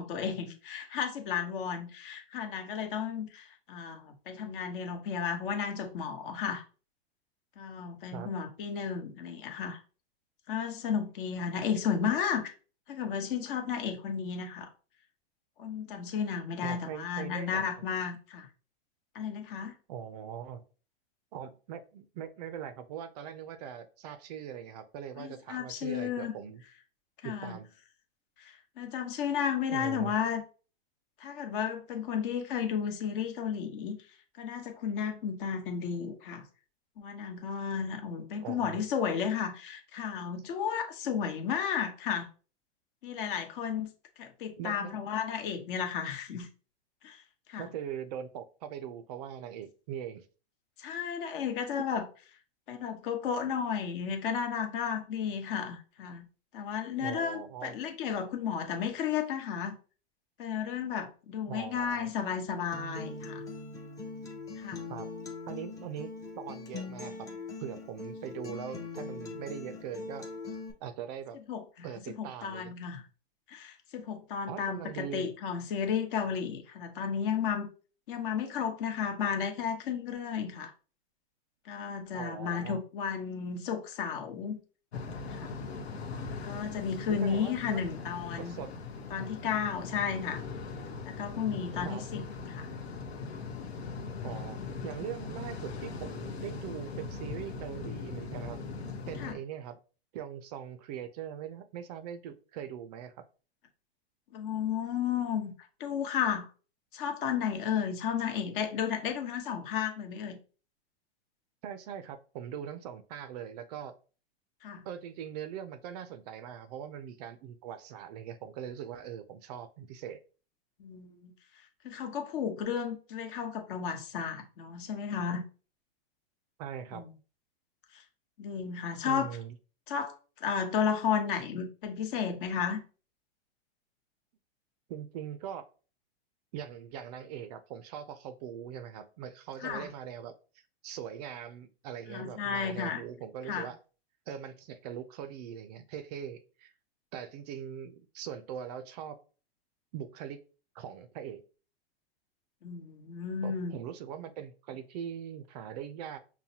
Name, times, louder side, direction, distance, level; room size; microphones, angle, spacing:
voice 1, 0.0-6.6 7.6-9.8 10.5-12.5 12.9-14.7 15.6-18.5 19.1-19.7 25.2-26.3 27.2-27.6 28.4-30.4 31.2-34.0 34.4-36.4 37.0-42.3 43.0-43.9 44.2-46.5 47.0-47.2 47.5-47.7 50.8-52.0 52.7-56.3 56.5-59.7 60.4-63.4 64.6-64.8 71.5-71.9 72.2-73.0 73.5-77.7 78.1-80.7 81.6-84.6 85.3-85.6 86.4-88.5 89.1-90.4 91.0-92.2 92.5-92.7 99.2-99.4 104.3-105.5 105.8-106.5 106.9-110.4 114.6-114.8 120.8-121.3 121.8-125.4 126.9-127.0 127.9-128.0 128.4-129.4 129.9-132.8 139.6-139.9 142.1-143.0 143.5-143.7 152.6-153.7, left 7 dB, 55° left, 1.0 m, -33 dB
voice 2, 16.6-17.6 19.9-20.6 21.3-26.6 27.2-27.7 29.7-30.1 38.3-38.8 43.2-43.3 44.6-45.0 47.6-50.3 57.0-57.7 61.5-62.1 64.9-65.1 65.5-67.3 67.6-70.2 70.8-71.4 71.8-72.8 74.5-75.3 82.1-82.8 87.1-87.8 88.4-88.7 91.8-92.0 94.2-98.6 99.1-99.8 100.1-103.3 111.6-113.9 114.8-120.2 126.6-127.1 129.0-129.6 134.9-135.6 136.5-143.8 144.3-146.7 147.1-149.2 149.9-150.4 150.7-151.4 153.4-156.2, right 9 dB, 40° right, 0.4 m, -41 dB
Acoustic guitar, 62.7-70.7, left 3 dB, 10° left, 0.7 m, -41 dB
sound 1, 84.9-99.3, left 4 dB, 85° left, 0.9 m, -40 dB
5.6 x 2.2 x 2.7 m
hypercardioid pair, 130°, 32 cm